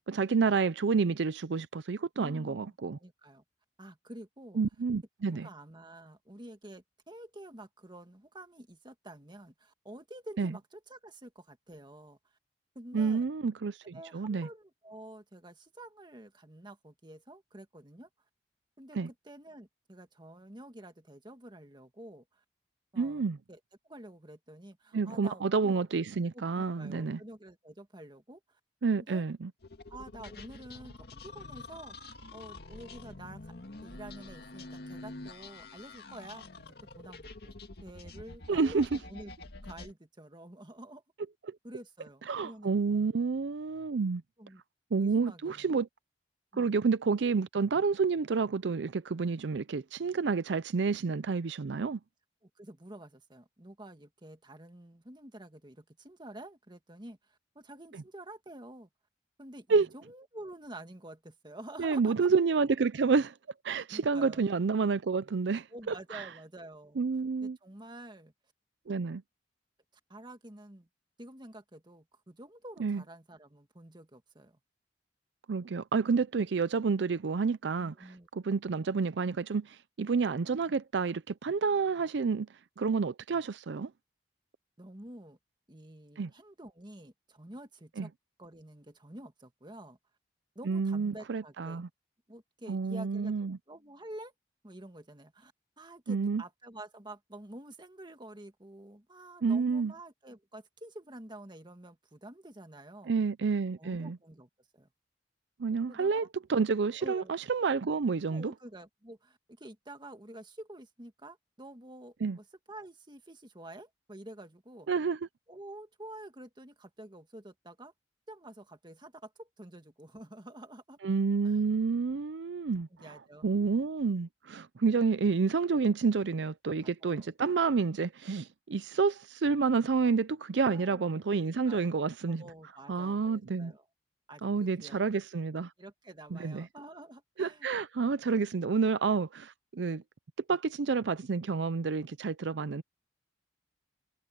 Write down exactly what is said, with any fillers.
뭐 자기 나라에 좋은 이미지를 주고 싶어서 이것도 아닌 것 음 같고. 그니까요. 아 그리고 음 그 네네. 친구가 아마 우리에게 되게 막 그런 호감이 있었다면 어디든지 네. 막 쫓아갔을 것 같아요. 근데 음 그럴 수 그때 있죠. 한 네. 번 더 제가 시장을 갔나 거기에서 그랬거든요. 근데 네. 그때는 제가 저녁이라도 대접을 하려고 어 음. 이렇게 데리고 가려고 그랬더니 네 "아 고마 나 얻어본 오늘" 것도 어 있으니까. 그니까요. 네네. 저녁이라도 대접하려고. 근데 예예. "아 나 오늘은 쪼끔 피곤해서 어 여기서 나랑 같이 일하는 애 있으니까 걔가 또 알려줄 거야." 또 전화 걔를 따라서 돈을 주고 가이드처럼 그랬어요. 그러니까 어. 좀 어 또 혹시 의심하기는 뭐 그러게요. 음. 근데 거기 묵던 다른 손님들하고도 이렇게 그분이 좀 이렇게 친근하게 잘 지내시는 타입이셨나요? 어 그래서 물어봤었어요. "너가 이렇게 다른 손님들에게도 이렇게 친절해?" 그랬더니 어 자기는 네. 친절하대요. 근데 이 정도로는 아닌 것 같았어요. 네. 모든 손님한테 그렇게 하면 시간과 돈이 그니까요. 안 남아날 것 같은데. 어 맞아요, 맞아요. 근데 음. 정말 네네. 잘하기는 지금 생각해도 그 정도로 예. 잘한 사람은 본 적이 없어요. 그러게요. 아이 근데 또 이게 여자분들이고 하니까 음. 그분도 남자분이고 하니까 좀 '이분이 안전하겠다.' 이렇게 판단하신 그런 건 어떻게 하셨어요? 너무 이 예. 행동이 전혀 예. 질척거리는 게 전혀 없었고요. 너무 음 담백하게 쿨했다. 뭐 이렇게 이야기를 해도 어. "너 뭐 할래?" 뭐 이런 거 있잖아요. 막 이렇게 누 음. 앞에 와서 막 막 너무 쌩글거리고 막 너무 음. 막 이렇게 뭔가 스킨십을 한다거나 이러면 부담되잖아요. 예 예 전혀 예. 그런 게 없었어요. 그냥 "할래?" 그러다가 뚝 던지고 "싫으면 어. '아 싫으면 말고.' 뭐 이 어 정도? 그러니까요. 뭐 이렇게 있다가 우리가 쉬고 있으니까 "너 뭐 예. 뭐 스파이시 피시 좋아해?" 막 이래 가지고 "어 좋아해." 그랬더니 갑자기 없어졌다가 시장 가서 갑자기 사다가 툭 던져 주고. 음. 신기하죠. 오. 굉장히 예 인상적인 친절이네요. 또 이게 또 맞아요. 인제 딴 마음이 인제 있었을 만한 상황인데 또 그게 어 아니라고 하면 더 인상적인 그니까요. 것 같습니다. 어 맞아요. 아 네. 그랬어요. 아우 아직도 네 기억에 잘하겠습니다. 이렇게 남아요. 네네. 아 잘하겠습니다. 오늘 아우 그 뜻밖의 친절을 받으신 경험들을 이렇게 잘 들어 봤는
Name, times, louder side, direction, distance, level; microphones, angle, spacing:
voice 1, 0.1-3.0 4.6-5.5 10.4-10.5 12.9-14.5 18.9-19.1 23.0-23.4 24.9-27.2 28.8-29.5 38.5-38.9 41.5-41.6 42.3-44.2 44.9-45.9 46.6-52.0 59.7-59.9 61.8-63.3 63.6-66.3 67.0-67.6 68.9-69.2 72.8-73.0 75.5-77.9 78.3-82.5 82.8-83.9 86.2-86.3 88.0-88.1 90.7-91.9 92.7-93.6 96.1-96.4 99.4-99.9 103.1-104.2 105.6-108.5 112.2-112.4 114.9-115.2 121.0-122.9 123.4-132.4 132.9-133.7 134.4-135.7 136.3-136.7 137.4-140.0 140.5-142.8, right 5 dB, 80° right, 0.5 m, -29 dB
voice 2, 2.2-3.4 3.8-4.6 5.2-12.2 12.8-13.3 13.9-18.1 18.8-22.4 22.9-23.6 23.8-25.9 26.3-28.6 28.9-29.3 29.9-33.5 33.8-36.7 36.9-39.3 39.6-41.0 41.6-43.1 44.4-44.6 45.0-45.7 46.5-46.8 52.4-58.9 59.4-62.3 63.9-64.5 65.7-67.0 67.4-68.3 70.1-70.9 71.2-74.6 77.8-78.3 84.8-85.4 85.7-88.1 88.4-90.0 90.6-91.9 92.3-94.3 94.6-103.1 103.8-104.9 105.9-106.3 107.0-107.4 108.3-114.9 115.5-117.9 118.3-121.0 121.4-121.6 122.9-123.6 126.8-127.3 130.6-131.0 131.4-131.9 132.3-133.8 134.3-135.0 135.8-137.7, right 1 dB, 25° right, 1.8 m, -49 dB
sound 1, 29.6-39.9, left 2 dB, 65° left, 2.0 m, -47 dB
head